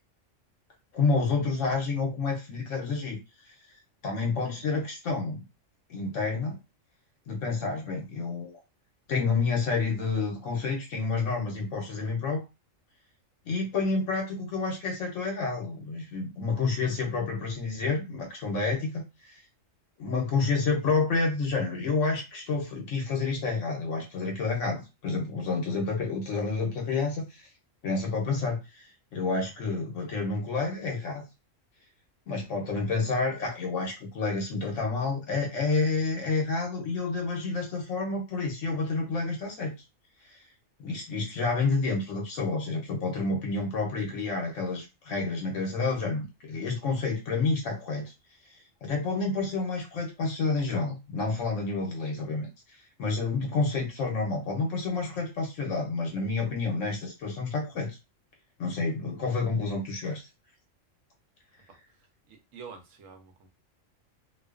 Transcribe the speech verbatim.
como os outros agem ou como é definido que deves agir. Também podes ter a questão interna de pensares, bem, eu tenho a minha série de, de conceitos, tenho umas normas impostas a mim próprio e ponho em prática o que eu acho que é certo ou errado. Uma consciência própria, por assim dizer, uma questão da ética, uma consciência própria de género. Eu acho que estou que fazer isto é errado, eu acho que fazer aquilo é errado. Por exemplo, usando o exemplo da criança, a criança pode pensar, eu acho que bater num colega é errado. Mas pode também pensar, ah, eu acho que o colega se me tratar mal é, é, é errado e eu devo agir desta forma, por isso eu bater no colega está certo. Isto, isto já vem de dentro da pessoa, ou seja, a pessoa pode ter uma opinião própria e criar aquelas regras na cabeça dela, já, este conceito para mim está correto. Até pode nem parecer o mais correto para a sociedade em geral, não falando a nível de leis, obviamente. Mas o conceito só normal pode não parecer o mais correto para a sociedade, mas na minha opinião, nesta situação está correto. Não sei, qual foi a conclusão que tu chegaste? E eu antes chegava a uma conclusão.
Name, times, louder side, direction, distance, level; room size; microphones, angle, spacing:
voice 1, 0.9-3.2 4.0-5.4 5.9-6.6 7.3-8.5 9.1-12.4 13.5-19.4 20.0-27.5 27.8-31.2 32.3-39.7 40.2-40.4 40.8-48.1 48.5-58.0 58.6-60.3, left 3 dB, 75° left, 1.0 m, -29 dB
voice 2, 62.0-63.5, right 6 dB, 85° right, 1.0 m, -48 dB
2.4 x 2.3 x 2.3 m
omnidirectional pair, 1.3 m